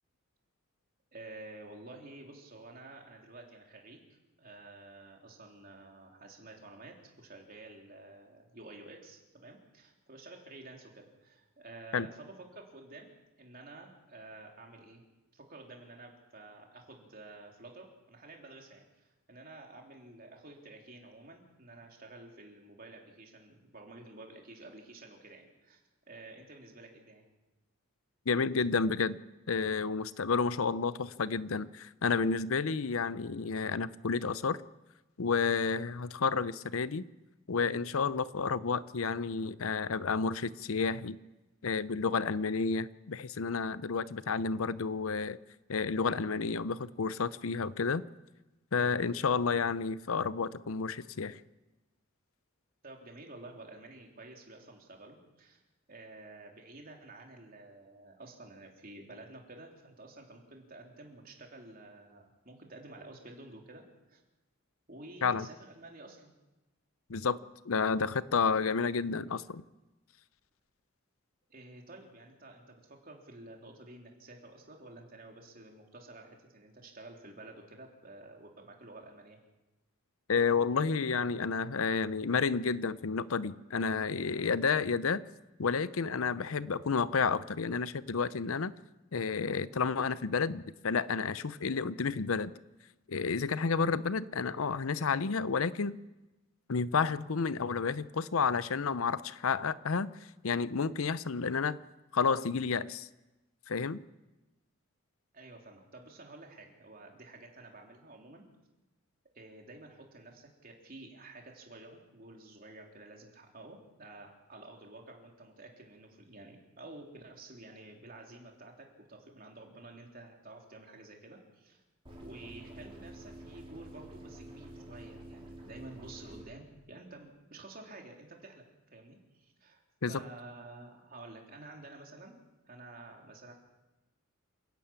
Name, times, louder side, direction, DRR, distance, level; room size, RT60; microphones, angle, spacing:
voice 1, 1.1-13.1 13.4-15.0 15.3-27.2 52.8-55.6 55.9-64.2 64.9-66.3 71.5-79.4 105.3-108.4 109.3-121.8 122.2-129.8 130.1-132.4 132.7-133.5, right 2 dB, 40° right, 1 dB, 3.6 m, -51 dB
voice 2, 28.3-29.2 29.5-34.6 35.2-37.1 37.5-41.2 41.6-45.4 45.7-48.0 48.7-51.4 65.2-65.5 67.1-67.4 67.6-69.6 80.3-85.2 85.6-88.7 89.1-92.5 93.1-96.0 96.7-100.1 100.4-101.8 102.1-103.1 103.7-104.0 130.0-130.2, left 5 dB, 75° left, 16 dB, 0.6 m, -31 dB
sound 1, 122.1-126.5, right 1 dB, 25° right, 4.6 m, -49 dB
27.5 x 11.5 x 8.8 m, 1.0 s
head